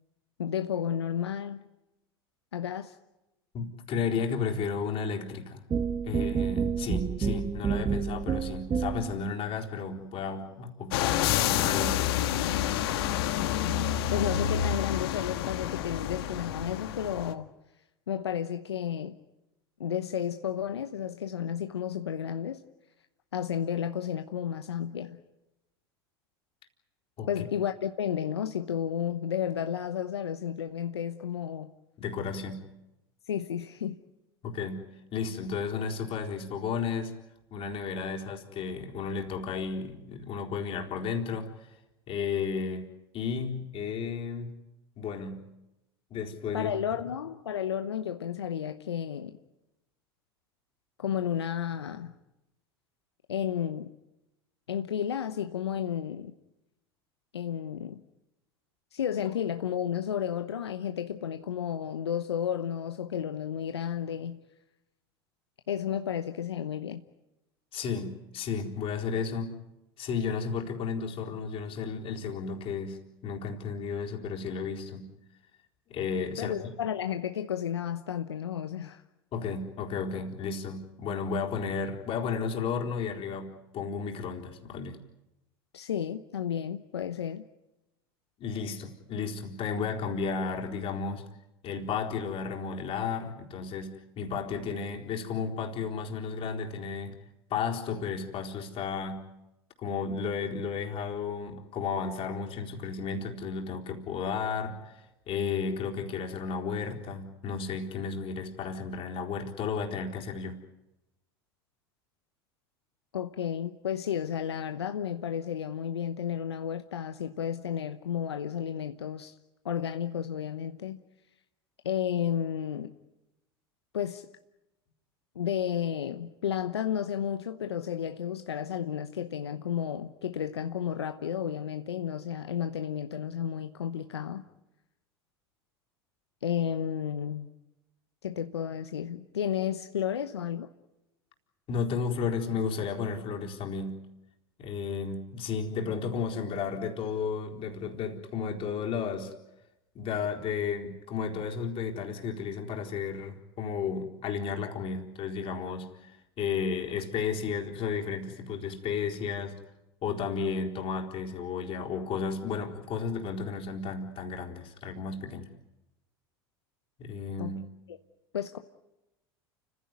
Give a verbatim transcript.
de fuego normal, a gas. Creería que prefiero una eléctrica. Eh, sí, sí, no lo había pensado, pero sí. Estaba pensando en una gas, pero voy a optar por una eléctrica. Pues no sé qué tan grande sea el espacio que tienes destinado a eso, pero me parece que de seis fogones, esas que son así como súper grandes, hacen ver la cocina como más amplia. Ok, Pues igual depende, ¿no? Si tú de verdad la vas a usar o simplemente es como, decoración. sí, sí, sí. Ok, listo. Entonces una estufa de seis fogones, una nevera de esas que uno le toca y uno puede mirar por dentro. eh, y eh, bueno, después Para el me... horno, para el horno yo pensaría que como en una, en, en fila, así como en, en, sí, o sea, en fila, como uno sobre otro. Hay gente que pone como dos hornos o que el horno es muy grande. Eso me parece que se ve muy bien. Sí, sí, voy a hacer eso. Sí, yo no sé por qué ponen dos hornos, yo no sé el, el segundo que es. Nunca he entendido eso, pero sí lo he visto. Eh, Pues ¿será? eso es para la gente que cocina bastante, ¿no? O sea, Ok, ok, ok, listo. Bueno, voy a poner, voy a poner un solo horno y arriba pongo un microondas, ¿vale? sí, también puede ser. Listo, listo. También voy a cambiar, digamos, el patio, lo voy a remodelar. Entonces, mi patio tiene, ves como un patio más o menos grande, tiene pasto, pero ese pasto está, como lo he, lo he dejado como avanzar mucho en su crecimiento, entonces lo tengo que podar. Eh, creo que quiero hacer una huerta. No sé qué me sugieres para sembrar en la huerta. Todo lo voy a tener que hacer yo. Ok, pues sí, o sea, la verdad me parecería muy bien tener una huerta, así puedes tener como varios alimentos orgánicos, obviamente. Em, pues de plantas no sé mucho, pero sería que buscaras algunas que tengan como, que crezcan como rápido, obviamente, y no sea, el mantenimiento no sea muy complicado. Em, ¿qué te puedo decir? ¿Tienes flores o algo? No tengo flores, me gustaría poner flores también. Eh, sí, de pronto como sembrar de todo, de, pro- de- como de todas las, da- de, como de todos esos vegetales que se utilizan para hacer, como alinear la comida. Entonces, digamos, eh, especias, o sea, diferentes tipos de especias, o también tomate, cebolla, o cosas, bueno, cosas de pronto que no sean tan, tan grandes, algo más pequeño. Ok. Eh, Pues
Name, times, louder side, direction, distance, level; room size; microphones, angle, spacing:
voice 1, 0.4-1.6 2.5-3.0 13.4-17.5 18.1-19.2 19.8-22.6 23.3-25.2 27.3-31.7 33.3-34.0 46.5-49.4 51.0-52.1 53.3-53.9 54.7-56.3 57.3-58.0 58.9-64.4 65.7-67.0 76.4-79.0 85.7-87.4 113.1-119.3 119.6-121.0 121.8-122.9 123.9-124.3 125.3-134.4 136.4-137.5 138.2-140.7 167.4-167.5 168.3-168.6, left 9 dB, 85° left, 0.9 m, -32 dB
voice 2, 3.5-5.6 6.1-12.1 27.2-27.3 32.0-32.7 34.4-37.1 37.5-41.5 42.1-42.9 43.1-44.5 45.0-45.5 46.1-46.7 67.7-69.6 70.0-75.1 75.9-76.5 79.3-85.0 88.4-91.3 91.6-97.2 97.5-99.3 99.8-104.9 105.3-110.6 141.7-144.1 144.6-149.3 149.9-159.6 160.0-165.5 167.0-167.6, left 5 dB, 45° left, 4.1 m, -33 dB
sound 1, 5.7-9.2, right 6 dB, 30° right, 1.3 m, -29 dB
sound 2, 10.9-17.3, left 11 dB, 70° left, 1.7 m, -29 dB
29.5 x 16.0 x 9.7 m
hypercardioid pair, 85°, 13 cm